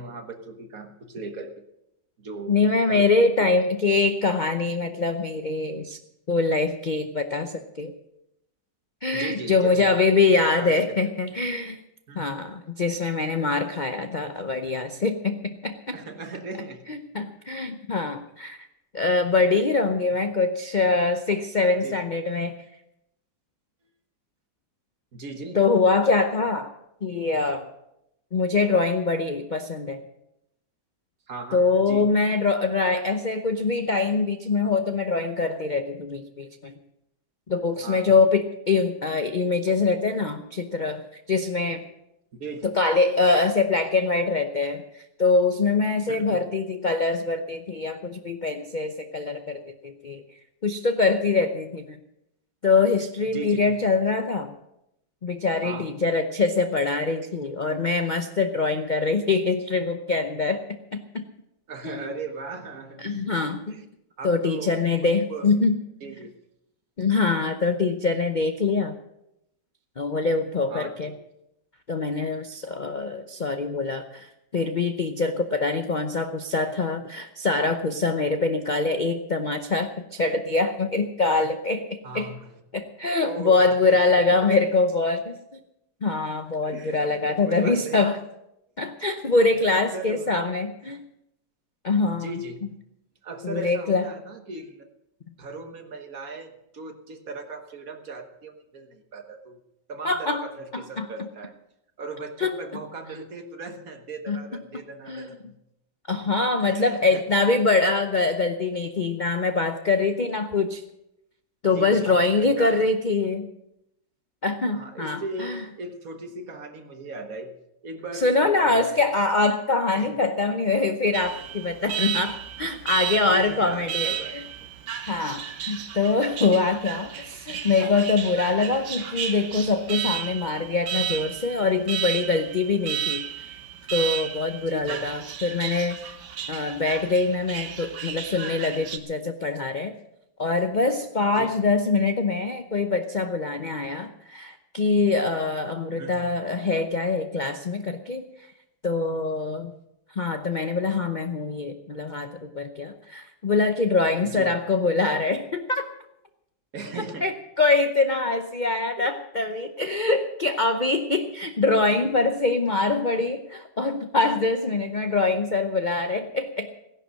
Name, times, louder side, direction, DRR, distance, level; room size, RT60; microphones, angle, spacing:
voice 1, 0.0-1.6 2.2-2.5 2.9-3.1 9.1-9.9 10.6-10.8 12.1-12.3 15.9-16.9 19.4-19.6 21.8-22.1 25.1-25.6 31.3-32.1 37.8-38.1 42.3-42.7 46.1-46.4 53.3-53.6 55.6-55.9 61.7-63.3 63.7-63.8 64.2-64.7 65.0-65.5 66.0-66.3 70.7-70.9 82.0-82.5 83.2-84.6 86.7-88.0 89.2-90.3 92.1-92.6 93.2-94.8 95.4-99.6 99.9-101.5 102.0-105.4 106.4-107.2 111.7-112.0 112.4-112.8 114.7-117.5 117.8-119.2 119.9-120.1 122.9-123.0 123.3-124.4 134.7-135.0 141.3-141.5 146.0-146.3 154.2-154.6 156.7-157.3 159.0-159.1 162.0-162.1, right 3 dB, 50° right, 6 dB, 1.7 m, -37 dB
voice 2, 2.5-6.0 6.3-7.9 9.0-11.8 12.1-16.0 16.9-18.6 18.9-22.5 25.5-26.7 27.0-27.7 28.3-30.0 31.5-36.7 37.5-41.8 42.6-50.2 50.6-52.0 52.6-54.5 55.2-61.2 61.8-62.1 63.0-63.8 64.2-65.8 67.0-69.0 70.0-71.1 71.9-82.3 82.7-85.4 86.0-88.2 88.8-91.0 91.8-92.4 93.4-94.1 100.0-100.4 100.7-101.1 102.4-102.5 104.3-104.4 105.1-105.3 106.1-110.8 111.6-113.5 114.4-115.6 118.2-124.1 125.1-133.6 133.9-136.0 136.5-139.9 140.4-148.2 148.8-149.7 150.1-155.9 156.9-166.7, left 3 dB, 60° left, 7 dB, 0.4 m, -24 dB
Alarm, 121.1-139.0, right 9 dB, 80° right, 1.8 m, -33 dB
16.5 x 11.0 x 6.4 m, 0.84 s
omnidirectional pair, 2.0 m